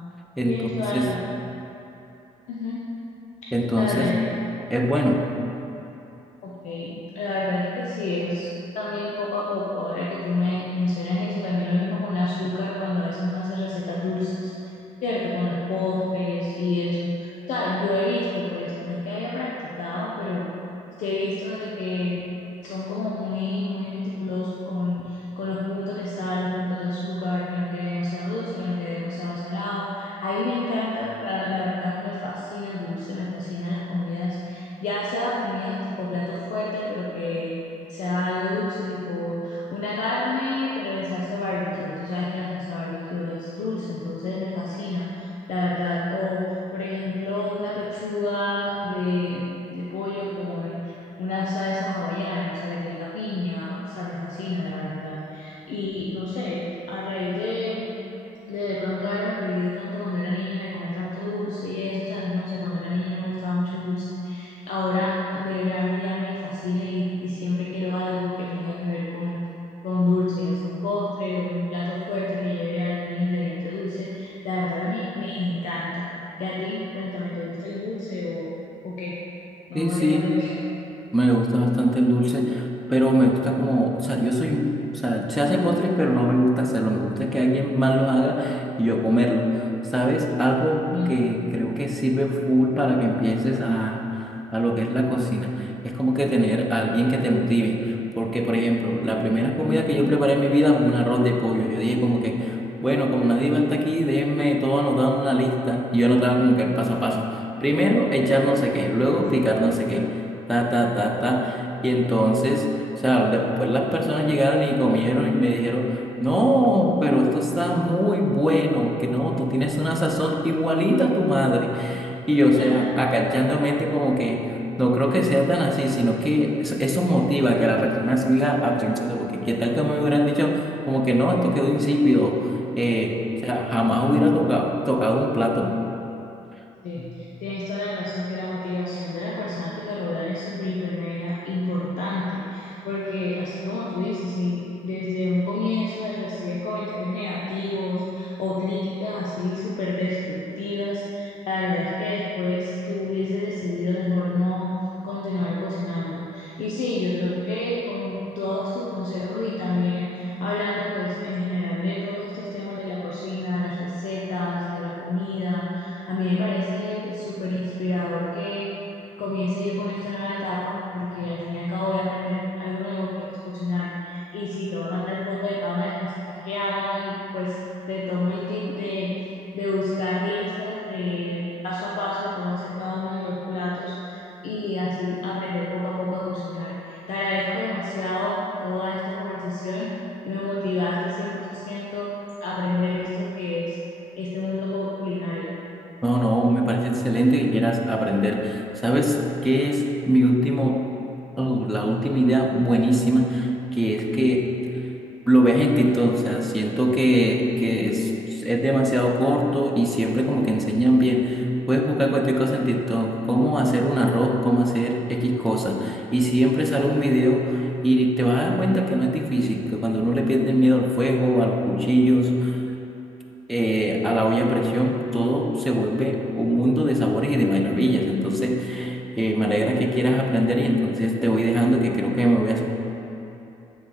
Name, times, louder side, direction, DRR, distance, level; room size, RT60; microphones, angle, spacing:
voice 1, 0.5-1.2 2.5-2.8 3.7-4.3 6.4-8.5 8.7-14.5 15.0-20.4 21.0-22.3 22.6-37.5 37.9-57.9 58.5-69.4 69.8-76.1 76.4-78.5 78.8-79.1 79.7-80.5 90.9-91.1 109.1-109.2 122.6-123.0 136.8-154.7 155.0-168.7 169.2-177.6 177.9-179.1 179.5-189.9 190.2-193.8 194.2-195.5, left 2 dB, 70° left, -4 dB, 0.6 m, -28 dB
voice 2, 3.5-4.1 4.7-5.2 79.7-80.3 81.1-84.7 85.0-89.6 89.9-112.7 113.0-135.8 137.0-137.1 196.0-199.2 199.4-200.8 201.4-204.5 205.3-222.6 223.5-232.6, equal, ahead, -1 dB, 0.7 m, -21 dB
7.9 x 3.1 x 3.8 m, 2.9 s
cardioid pair, 80°, 13 cm